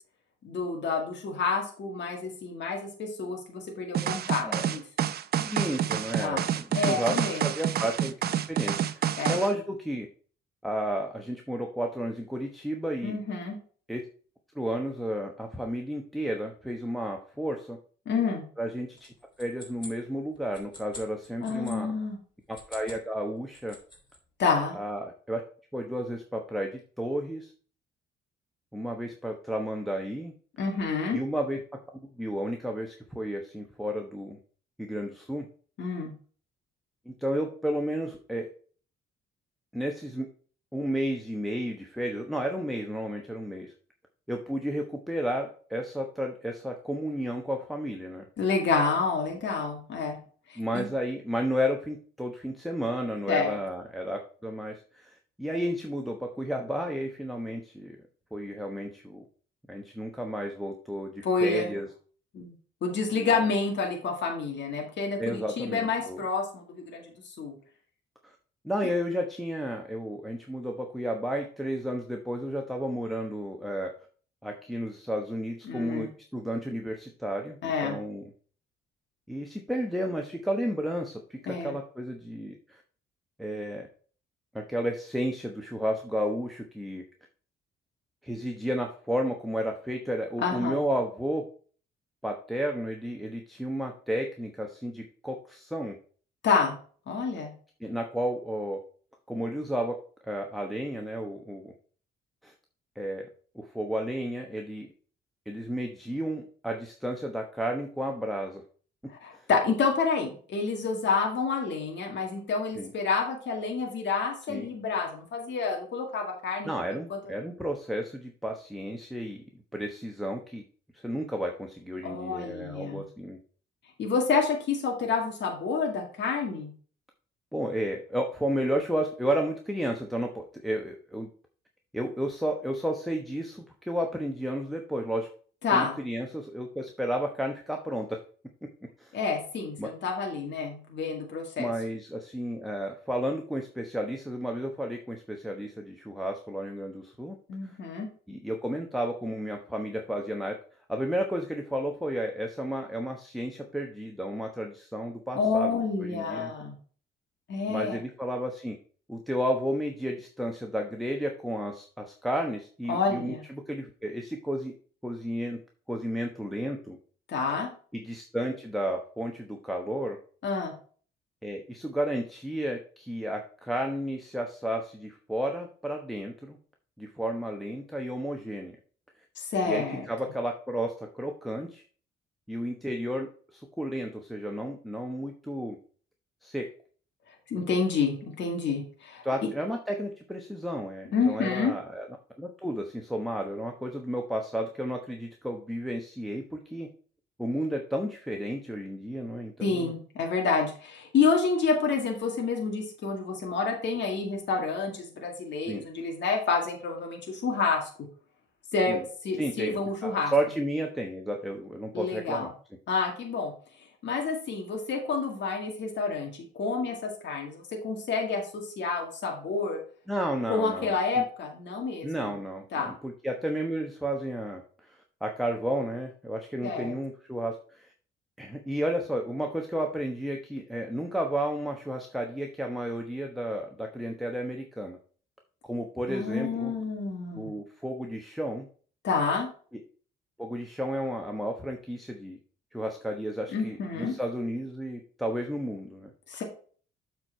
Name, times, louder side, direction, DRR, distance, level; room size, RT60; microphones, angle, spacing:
voice 1, 0.4-4.8 6.2-6.4 6.7-7.4 9.2-9.4 13.0-13.6 18.1-18.4 21.4-22.2 24.4-24.8 30.6-31.2 35.8-36.1 48.4-50.2 50.5-50.9 53.3-53.6 61.2-61.7 62.3-62.5 62.8-67.0 67.4-67.5 75.7-76.1 77.6-78.0 81.5-81.7 90.4-90.8 96.4-96.7 97.1-97.5 109.1-116.7 117.1-117.2 122.0-123.0 124.0-126.7 135.6-136.0 139.1-141.7 147.5-148.1 155.3-156.7 157.5-158.0 162.9-163.4 167.3-167.7 170.4-170.7 179.4-180.1 187.5-189.5 191.1-191.7 199.6-207.9 208.7-209.0 209.2-210.3 211.9-212.5 212.9-213.5 214.0-219.8 220.5-222.3 222.7-222.9 226.6-226.9 236.1-237.5 239.0-239.5 243.5-244.1 246.3-246.4, left 4 dB, 65° left, 1 dB, 2.0 m, -28 dB
sound 1, 3.9-9.5, right 9 dB, 55° right, 0.6 m, -28 dB
voice 2, 5.4-7.2 7.4-8.1 8.5-10.1 10.6-13.2 13.9-14.0 14.5-17.8 18.6-19.1 19.4-22.0 22.5-23.8 24.7-25.4 25.7-27.5 28.7-30.3 31.1-31.6 31.9-34.4 34.8-35.5 37.1-38.5 39.7-40.3 40.7-43.7 44.3-48.3 50.6-58.0 58.3-59.2 59.7-61.9 63.1-63.3 65.2-66.2 68.2-68.3 68.6-73.9 74.4-78.2 79.3-82.8 83.4-83.9 84.5-87.0 88.2-91.5 92.2-96.0 97.8-98.8 99.3-101.7 102.4-102.5 102.9-103.3 103.5-104.9 105.5-108.6 109.3-109.4 112.8-112.9 114.5-114.7 116.6-119.4 119.7-120.6 120.9-123.4 127.5-131.3 131.9-135.3 135.7-138.2 139.0-139.2 139.8-139.9 141.6-147.4 147.6-147.8 148.3-150.6 150.9-155.7 156.0-156.5 157.7-158.8 159.1-164.7 165.0-165.6 165.9-167.0 167.9-170.2 171.4-176.6 177.0-178.7 179.7-181.8 182.5-185.8 186.4-186.7 189.2-192.1 192.4-196.9 197.4-199.9 205.7-205.9 208.9-209.0 209.4-212.5 220.1-221.2 222.0-227.9 228.4-235.0 235.7-236.7 237.3-238.7 240.4-242.4 242.7-246.1, equal, ahead, 2 dB, 1.1 m, -32 dB
sound 2, 19.0-21.8 22.4-23.1 23.4-24.2, left 2 dB, 25° left, 3.2 m, -46 dB
7.7 x 4.6 x 4.4 m, 0.42 s
cardioid pair, 90°, 20 cm